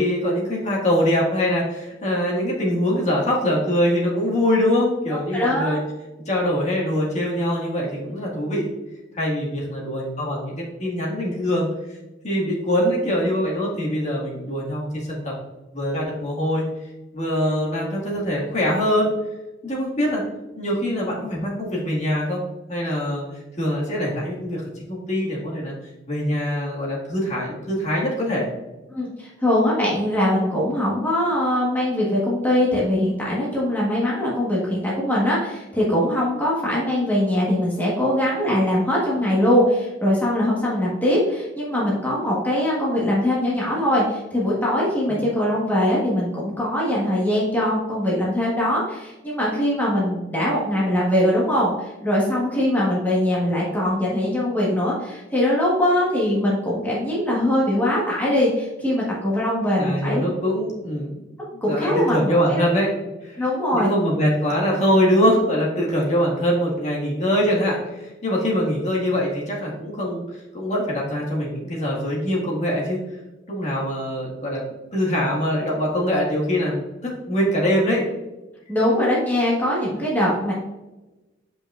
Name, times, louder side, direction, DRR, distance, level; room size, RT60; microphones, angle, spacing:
voice 1, 0.0-5.8 6.3-8.7 9.1-11.7 12.2-15.3 15.7-16.6 17.1-19.1 19.6-20.2 20.6-22.4 22.7-23.2 23.6-25.7 26.1-28.5 59.8-61.2 61.6-62.9 63.2-63.5 63.7-70.2 70.5-73.0 73.5-74.6 74.9-78.1, equal, 40° left, -4 dB, 1.8 m, -23 dB
voice 2, 5.1-5.8 22.8-22.9 28.9-60.2 61.6-62.6 63.4-63.9 78.7-80.5, left 1 dB, 10° left, -6 dB, 1.4 m, -22 dB
7.7 x 5.5 x 2.5 m, 1.1 s
head